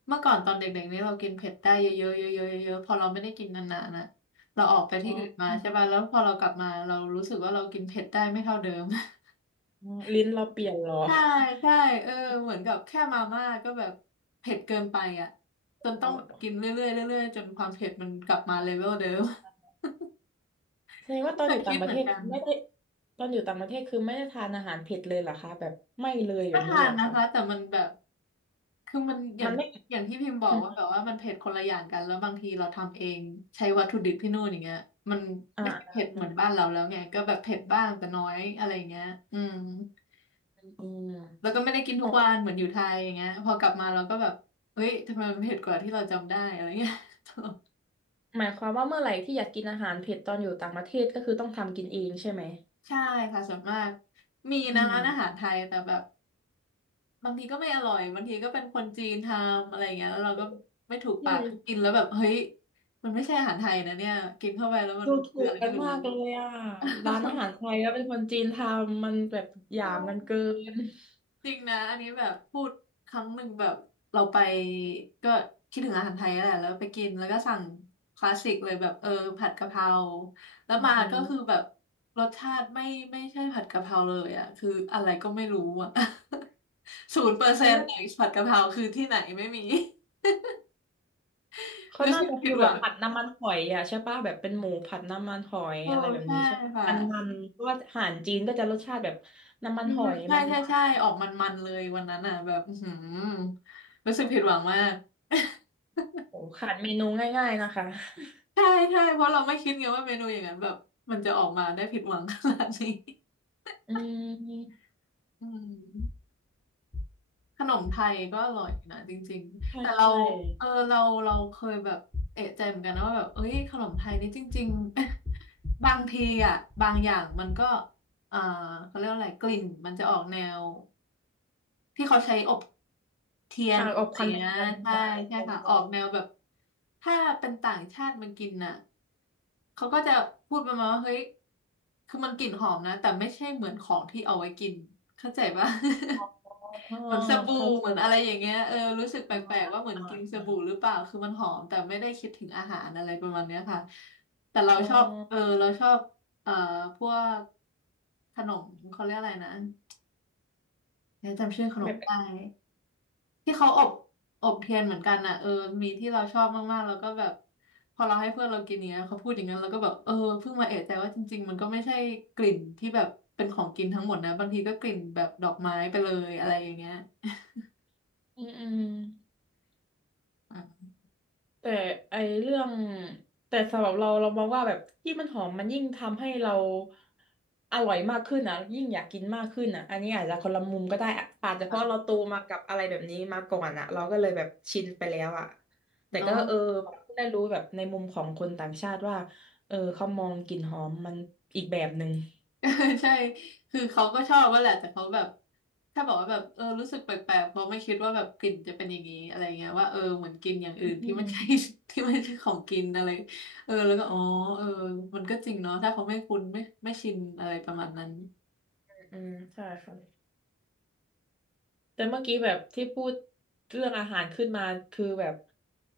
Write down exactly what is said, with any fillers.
เมื่อก่อนตอนเด็ก ๆ นี่เรากินเผ็ดได้เยอะ ๆ ๆ ๆ ๆ พอเราไม่ได้กินนาน ๆ น่ะ เราออกไปที่อื่นมา อ๋อ ใช่เปล่า แล้วพอเรากลับมาเรารู้สึกว่า เรากินเผ็ดได้ไม่เท่าเดิม อืม ลิ้นเราเปลี่ยนเหรอ? ใช่ ๆ เออ เหมือนกับแค่มาม่าก็แบบเผ็ดเกินไปอะ จนโอต้อง้ กินเรื่อย ๆ เรื่อย ๆ จนความเผ็ดมันกลับมา level เดิม แสดงว่าตอเนอยู่ตคย่างประเทศ คดเหมือนกัน ือไม่ได้ ตอนอยู่ต่างประเทศ คือไม่ได้ทานอาหารเผ็ดเลยเหรอคะ? แบบไม่เลย แกบ็บนทีา้ทเหรานนะคคะ? แต่มันแบบ คือมัน อย่มัาง นไม่ อย่างที่พิมพ์บออือ กว่าแบบว่ามันเผ็ดคนละอย่างกัน แล้วบางทีเราทำเอง ใช้วัตถุดิบที่นู่น อย่างเงี้ย มันอไม่ใช่เผ็ดเหมืา ๆ ๆ อนบ้านเราแล้วไง ก็แบบเผ็ดบ้างแต่น้อย อะไรอย่างเงี้ย อืม อืม แล้วก็ไม่ได้กินทุกวันเหมือนอยู่ไทย อย่างเงี้ย พอกลับมาเราก็แบบ เฮ้ย ทำไมมันเผ็ดกว่าที่เราจำได้ อะไรเงี้ย ตลก หมายความว่าเมื่อไหร่ที่อยากกินอาหารเผ็ดตอนอยู่ต่างประเทศ ก็คือต้องทำกินเองใช่ไหม? ใช่ค่ะ ส่วนมาก มีอืนะร้านอาม หารไทย แต่แบบ บางทีก็ไม่อร่อย บางทีก็เป็นคนจีนทำ อะไรอย่างเงี้ย แล้วเราก็ไม่ถูกปาก คือกินแล้วแบบ เฮ้ย มันไม่ใช่อาหารไทยนะเนี่ย กินเข้าไปแล้วมัดนูถคูืออกะไรกัไนม่รมูา้ กเลยอะ ร้านอาหารไทยแล้วเป็นคนจีนทำ มันแบบหยาเออ มกันเกิน จริงนะ อันนี้แบบพูดครั้งหนึ่งแบบเราไป ก็คิดถึงอาหารไทยนั่นแหละ แล้วไปกิน แล้วก็สั่งคลาสสิกเลยแบบ เออ ผัดกะเพรา แล้วอือฮมาก็ึ คือแบบรสชาติไม่ ไม่ใช่ผัดกะเพราเลยอะ คืออะไรก็ไม่รู้อะ ศูนย์เปอร์เเขซ็านต์ ่า ผัดกะเพราคือที่ไหนไม่มี เขาน่รู้สาึกจะฟผิีลดหวแบัง บผัดน้ำมันหอยอะ ใช่เปล่า? แบบเป็นหมูผัดน้ำมันหอย เออ อะไรแบบใช่นี้ ใช่ ค่มัะ น ๆ เพราะว่าอาหารจีนก็จะรสชาติแบบน้ำมันอืม หอยใมัน ช่ ๆ ๆ ออกมัน ๆ เลยวันนั้นน่ะ แบบ อื้อฮือ รู้สึกผิดหวังมาก โอ้โฮ ขาดเมนูง่าย ๆ นะคะ ใช่ ๆ เพราะเราไม่คิดไงว่าเมนูอย่างงั้นแบบมันจะออกมาได้ผิดหวัง ขนาดนี้ อืม อืม ขนมไทยก็อร่อยนะจริง ใๆ แต่เรา ช่ ๆ เออ เรา เราเคยแบบเอะใจเหมือนกันนะว่าแบบ เฮ้ย ขนมไทยนี่จริง ๆ บางทีอะ บางอย่างมันก็ อ่า เขาเรียกว่าอะไร กลิ่นมันจะออกแนว ที่เขาใช้อบเทียใช่ น อบควัน อะไรอย่างเงี้ย ใชใช่ ใช่ค่ะ ออช่ ๆ ๆ กแนวแบบ ถ้าเป็นต่างชาติมากินน่ะ เขาก็จะพูดประมาณว่า เฮ้ย คือมันกลิ่นหอมนะ แต่ไม่ใช่เหมือนของที่เอาไว้กิน เข้าใจเปล่า? อ๋อ เหมือนสบู่ เข้าใเหมือนอะไรจ อย่างเงี้ย เออ รู้สึกแปลก ๆ ว่าเหมือนกินสบู่หรือเปล่า คือมันหอม แต่ไม่ได้คิดถึงอาหาร อะไรประมาณเนี้ยค่ะ แต่เราอ๋ชอบ เออ อ เราชอบ เอ่อ พวก ขนม เขาเรียกอะไรนะ เอ๊ะ จำชื่อขนมไม่ได้ ที่เขาอบ อบเทียนเหมือนกันน่ะ เออ มีที่เราชอบมาก ๆ แล้วก็แบบพอเราให้เพื่อนเรากิน อย่างเงี้ย เขาพูดอย่างงั้น เราก็แบบ เออ เพิ่งมาเอะใจว่าจริง ๆ มันก็ไม่ใช่กลิ่นที่แบบเป็นของกินทั้งหมดนะ บางทีก็กลิ่นแบบดอกไม้ไปเลย อะไรอย่างเงี้ย อือ ๆ อืม แต่ไอ้เรื่อง แต่สำหรับเรา เรามองว่าแบบยิ่งมันหอมมันยิ่งทำให้เราอร่อยมากขึ้นอะ ยิ่งอยากกินมากขึ้นอะ อันนี้อาจจะคนละมุมก็ได้อะ อาจจะเพคราะ่ะ เราโตมากับอะไรแบบนี้มาก่อนอะ เราก็เลยแบบชินไปแล้วอะ แต่เนาก็ เอะ อ ได้รู้แบบในมุมของคนต่างชาติว่า เออ เขามองกลิ่นหอมมันอีกแบบหนึ่ง เออ ใช่ คือเขาก็ชอบนั่นแหละ แต่เขาแบบ แค่บอกว่าแบบ เออ รู้สึกแปลก ๆ เพราะไม่คิดว่าแบบกลิ่นจะเป็นอย่างงี้ อะไรอย่างเงี้ย ว่า เออ เหมือนกินอย่างอื่นอที่ไม่ ใช่ ืม ที่ไม่ใช่ของกินอะไร เออ แล้วก็ อ๋อ เออ มันก็จริงเนาะ ถ้าเขาไม่คุ้น ไม่ ไม่ชิน อะไรประมาณนั้น อืม ๆ ใช่ค่ะ แต่เมื่อกี้แบบที่พูดเรื่องอาหารขึ้นมา คือแบบ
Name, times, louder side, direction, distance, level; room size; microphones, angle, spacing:
voice 1, 0.1-4.1 4.6-9.1 10.0-10.1 11.1-14.0 14.4-15.3 15.8-19.4 19.8-20.1 20.9-21.0 21.5-22.4 26.5-27.9 28.9-29.6 29.9-39.9 41.4-44.3 44.8-47.1 47.4-47.5 52.9-53.9 54.4-56.0 57.2-60.6 60.9-62.5 63.0-66.1 66.8-67.4 69.8-70.1 71.4-72.7 73.1-73.8 74.1-77.8 78.2-81.7 82.2-86.5 86.9-89.9 90.2-90.6 91.5-92.8 95.9-97.1 99.8-105.0 105.3-105.6 106.0-106.2 108.6-110.8 111.1-113.0 115.4-116.1 117.6-122.0 122.4-125.1 125.8-127.8 128.3-130.8 132.0-132.6 133.5-133.9 134.2-136.3 137.0-138.8 139.8-141.3 142.1-144.9 145.2-146.2 146.7-154.1 154.5-156.1 156.5-157.4 158.4-159.7 161.2-162.5 163.5-164.0 164.4-167.3 168.0-173.1 173.4-177.5 180.5-180.9 191.7-191.8 196.1-196.5 202.6-205.3 206.0-218.3, left 4 dB, 65° left, 0.6 m, -28 dB
voice 2, 5.0-5.6 9.8-11.2 16.0-16.2 21.1-22.6 23.2-27.1 29.4-29.7 30.5-30.6 35.6-36.0 40.6-41.3 42.0-42.1 48.3-52.6 54.7-55.1 61.2-61.6 65.1-71.1 80.8-81.3 87.6-87.8 91.9-96.5 96.9-100.5 106.3-108.3 113.9-114.7 119.7-120.5 133.8-135.5 135.7-135.8 146.2-146.3 146.6-148.0 149.3-149.7 150.0-150.5 154.8-155.2 161.8-162.0 178.4-179.2 181.6-183.2 183.5-186.9 187.7-195.5 196.1-201.3 201.5-202.3 211.0-211.5 218.9-220.0 222.0-223.2 223.7-225.4, equal, 5° right, 0.5 m, -31 dB
sound 1, 116.0-116.1 116.9-117.1 117.9-118.0 118.7-118.8 119.6-119.7 120.4-120.5 121.3-121.4 122.1-122.2 122.9-123.1 123.4-123.7 123.9-124.2 124.5-124.8 125.1-126.0 126.2-127.6, left 2 dB, 20° left, 1.1 m, -31 dB
3.2 x 2.9 x 2.4 m
head